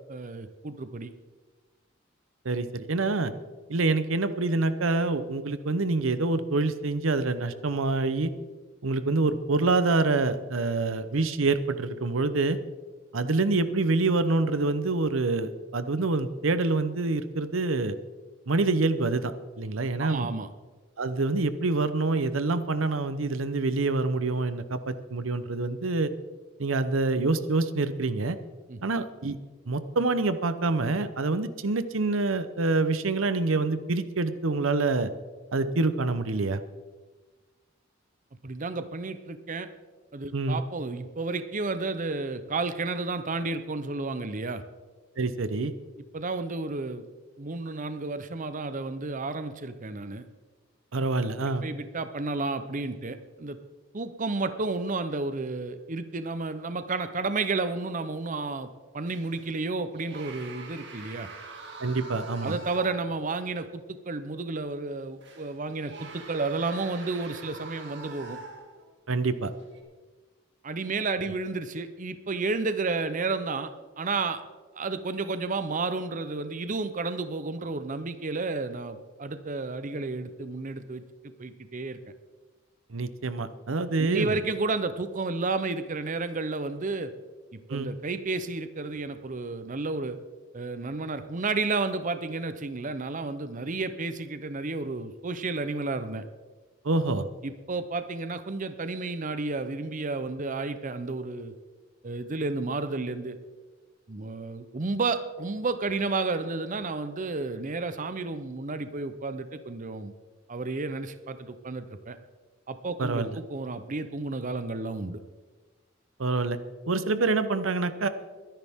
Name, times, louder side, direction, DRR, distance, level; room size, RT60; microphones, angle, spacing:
voice 1, 0.1-1.1 20.0-20.5 28.7-28.8 38.4-39.7 40.1-44.6 46.1-47.0 47.4-50.2 51.6-53.6 53.9-58.7 58.9-61.3 62.4-68.4 70.6-73.7 74.0-74.4 74.7-82.0 84.0-87.1 87.7-90.2 90.5-96.2 97.4-101.5 102.0-103.4 104.1-110.1 110.5-112.2 112.7-115.2, right 3 dB, 40° right, 10 dB, 0.7 m, -31 dB
voice 2, 2.4-3.3 3.7-8.3 8.8-12.6 13.1-18.0 18.5-20.3 21.0-26.1 26.6-28.4 28.8-29.4 29.7-35.1 35.5-36.6 40.3-40.6 45.2-45.7 50.9-51.6 61.8-62.6 69.1-69.5 82.9-84.4 87.7-87.9 96.8-97.3 113.0-113.3 116.2-116.6 116.9-118.1, right 3 dB, 80° right, 12 dB, 0.8 m, -26 dB
sound 1, 59.1-59.5 59.9-63.2 63.6-63.7 65.2-68.9 69.6-69.8, right 3 dB, 60° right, 2.6 m, -44 dB
23.0 x 10.5 x 3.6 m, 1.3 s
head